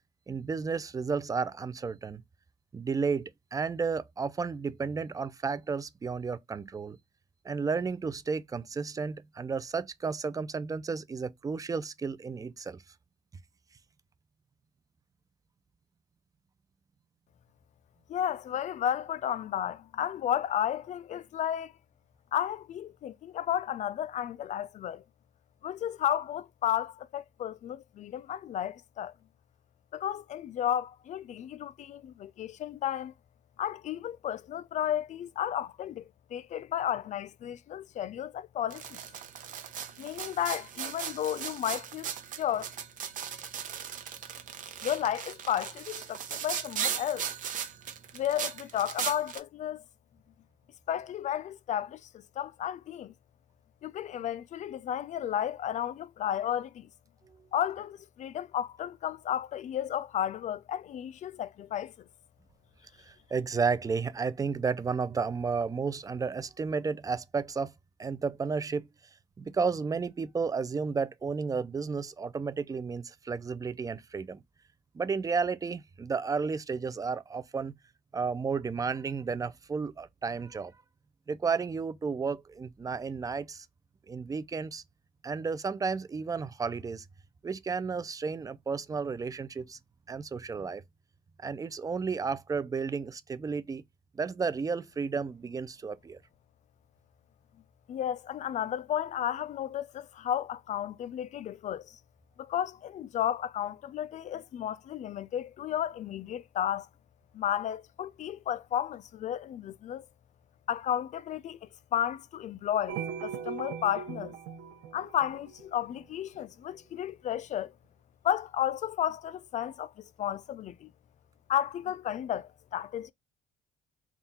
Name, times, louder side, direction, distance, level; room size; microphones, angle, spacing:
voice 1, 0.3-2.2 2.7-7.0 7.4-12.8 63.0-67.7 68.0-68.9 69.4-74.4 74.9-77.7 78.1-80.7 81.3-83.7 84.1-84.8 85.2-87.0 87.4-89.8 90.1-90.8 91.4-93.8 94.1-96.2, right 5 dB, 20° right, 0.4 m, -32 dB
voice 2, 18.1-21.7 22.3-25.0 25.6-29.1 29.9-33.1 33.6-39.0 40.0-42.1 42.4-42.7 44.8-47.3 48.1-49.8 50.9-53.1 53.8-56.9 57.5-61.9 97.9-102.0 102.4-106.9 107.3-110.1 110.7-114.4 114.9-117.7 118.2-120.9 121.5-123.1, left 10 dB, 45° left, 0.4 m, -33 dB
sound 1, 38.7-49.4, right 8 dB, 50° right, 0.8 m, -37 dB
sound 2, 112.9-116.0, right 8 dB, 85° right, 0.8 m, -39 dB
3.6 x 2.3 x 4.1 m
cardioid pair, 110°, 17 cm